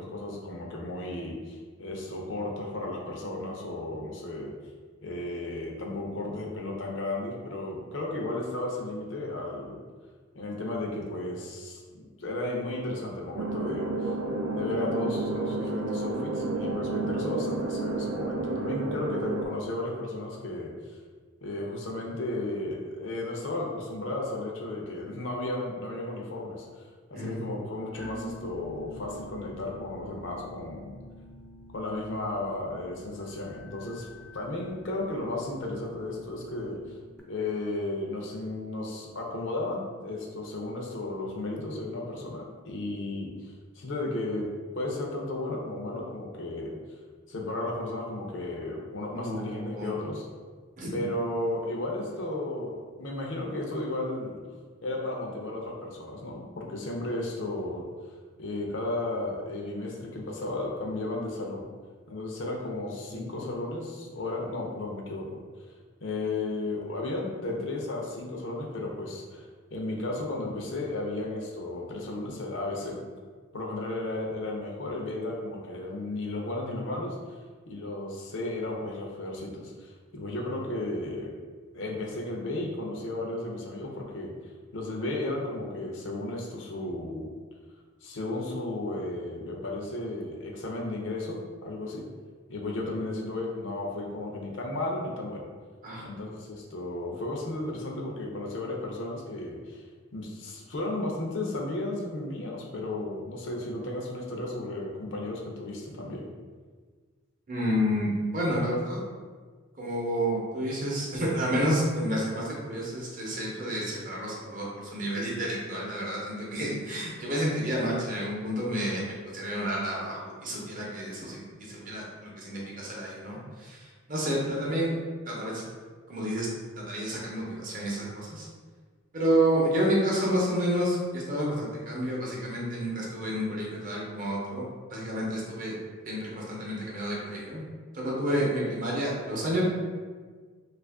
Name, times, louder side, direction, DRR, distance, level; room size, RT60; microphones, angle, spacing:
voice 1, 0.0-4.5 5.0-9.8 10.4-14.1 14.5-21.0 21.4-26.8 27.1-31.0 31.7-34.1 34.3-37.0 37.3-44.5 44.7-46.8 47.3-50.2 50.9-54.4 54.8-57.9 58.4-61.6 62.1-65.4 66.0-69.5 69.7-73.0 73.5-81.3 81.7-84.3 84.7-87.3 88.0-92.0 92.5-95.5 96.0-99.8 100.1-106.3, left 2 dB, 65° left, -1 dB, 0.5 m, -34 dB
sound 1, 13.3-19.5, right 2 dB, 85° right, 0.4 m, -31 dB
sound 2, 27.9-37.2, equal, 5° left, 0.3 m, -48 dB
voice 2, 49.1-49.9 50.8-50.9 63.1-63.3 95.8-96.0 107.5-109.0 109.8-123.8 124.1-125.0 125.3-125.6 126.1-126.5 126.8-128.5 129.1-134.7 134.9-135.7 136.1-137.6 137.9-139.6, equal, 40° right, -4 dB, 0.7 m, -30 dB
2.8 x 2.4 x 3.4 m, 1.5 s
head